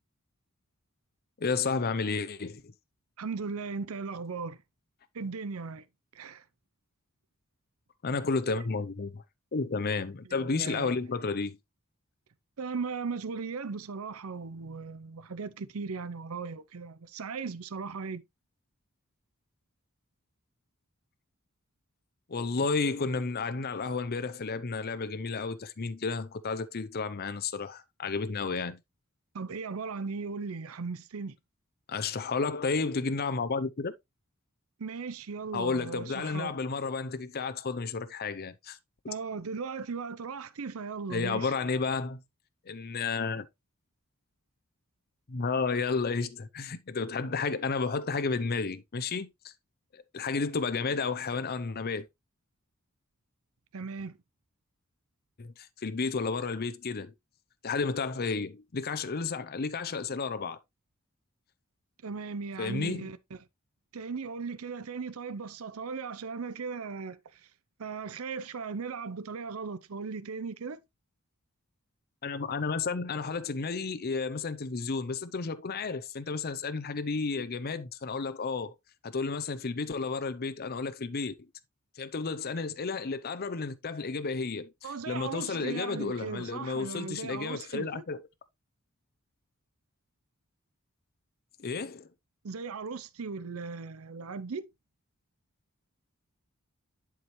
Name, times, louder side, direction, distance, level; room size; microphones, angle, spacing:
voice 1, 1.4-2.6 8.0-9.2 9.5-11.6 22.3-28.8 31.9-33.9 35.5-38.8 41.1-42.2 42.7-43.5 45.3-49.5 49.9-52.1 55.4-57.1 57.6-60.6 62.6-63.1 72.2-78.7 79.0-81.3 82.0-88.2 91.6-92.1, left 4 dB, 45° left, 0.7 m, -32 dB
voice 2, 3.2-4.6 5.1-5.8 6.1-6.4 8.4-8.6 10.3-11.0 12.6-18.2 29.3-31.4 34.8-36.6 39.1-41.5 53.7-54.2 62.0-63.4 63.9-67.5 67.8-70.8 84.8-88.0 92.4-94.7, right 5 dB, 80° right, 0.7 m, -37 dB
10.5 x 4.8 x 3.1 m
head